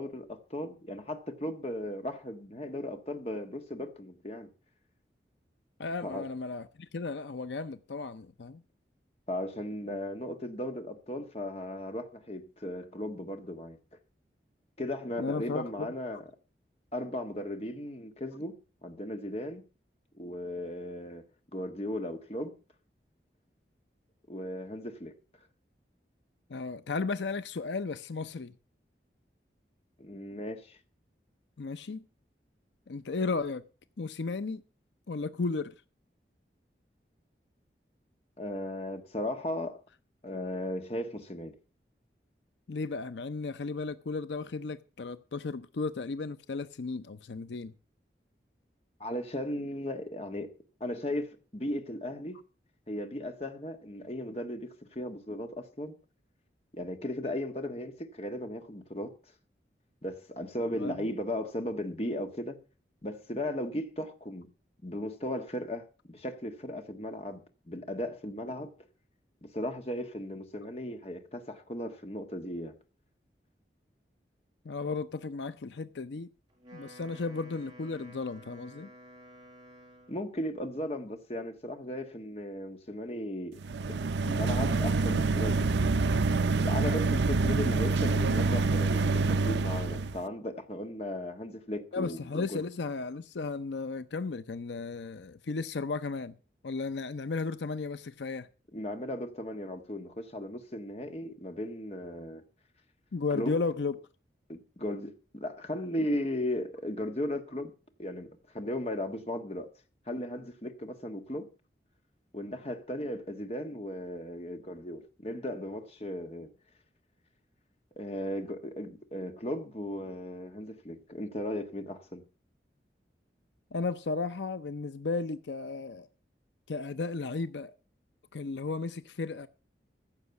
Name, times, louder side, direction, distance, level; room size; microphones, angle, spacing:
voice 1, 0.0-4.5 6.0-6.3 9.3-13.8 14.8-16.2 16.9-18.5 18.8-19.6 20.2-21.2 21.5-22.5 24.3-25.1 30.0-30.8 38.4-39.8 40.2-41.5 49.0-50.5 50.8-52.3 52.9-55.9 56.7-59.1 60.0-62.6 63.0-64.5 64.8-68.7 69.5-72.7 80.1-83.6 83.9-85.9 86.6-92.6 98.7-102.4 103.3-103.6 104.5-107.7 108.0-109.7 110.1-111.5 112.3-116.5 118.0-122.2, left 1 dB, 35° left, 1.5 m, -36 dB
voice 2, 5.8-8.6 15.2-15.9 26.5-28.5 31.6-32.1 32.9-33.6 34.0-34.6 35.1-35.7 42.7-47.7 60.8-61.1 74.6-76.3 76.7-78.9 91.9-96.4 96.6-98.5 103.1-104.1 123.7-126.1 126.7-127.7 128.3-129.5, left 4 dB, 90° left, 0.6 m, -34 dB
Wind instrument woodwind instrument, 76.5-80.4, right 1 dB, 25° right, 4.5 m, -52 dB
sound 1, 83.6-90.2, right 3 dB, 85° right, 0.5 m, -27 dB
15.0 x 6.4 x 7.0 m
head